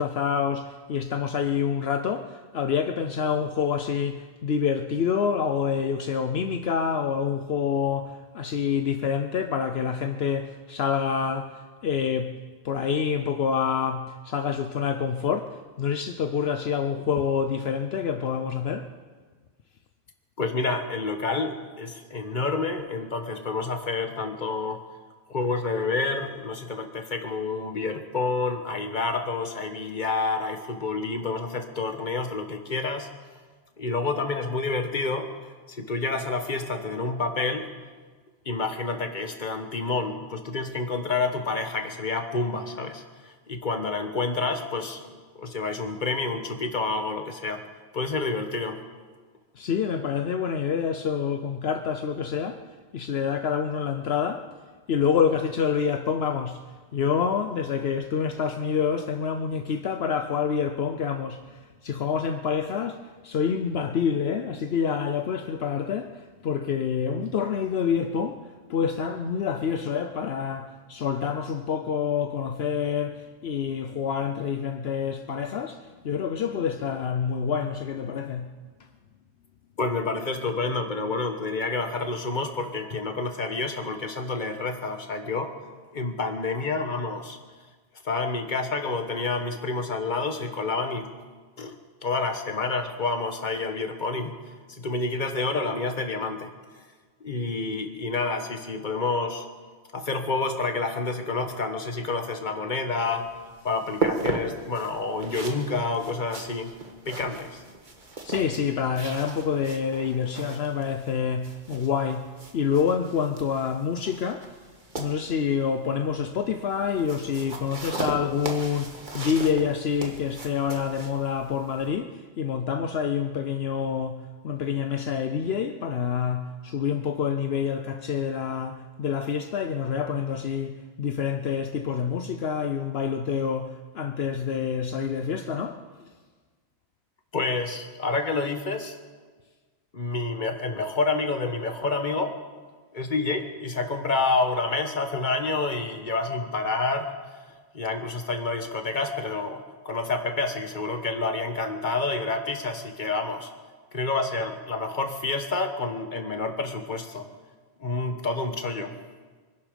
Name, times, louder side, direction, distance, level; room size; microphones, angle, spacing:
voice 1, 0.0-12.4 12.6-18.9 49.6-52.7 52.9-54.5 54.9-56.6 56.9-75.8 76.0-78.5 108.2-114.5 115.0-135.8, left 7 dB, 75° left, 1.0 m, -27 dB
voice 2, 20.4-24.8 25.3-33.1 33.8-35.3 35.7-37.7 38.4-45.1 45.3-47.6 47.9-48.8 79.8-85.5 85.9-87.4 88.0-91.1 91.6-91.8 92.0-94.4 94.7-96.5 97.2-99.5 99.9-103.3 103.6-106.7 107.0-107.6 137.3-139.0 139.9-142.3 142.9-147.2 147.7-153.5 153.9-157.3 157.8-158.9, left 3 dB, 45° left, 1.5 m, -28 dB
sound 1, 103.0-121.9, right 3 dB, 50° right, 1.7 m, -37 dB
24.5 x 11.0 x 5.2 m
omnidirectional pair, 1.1 m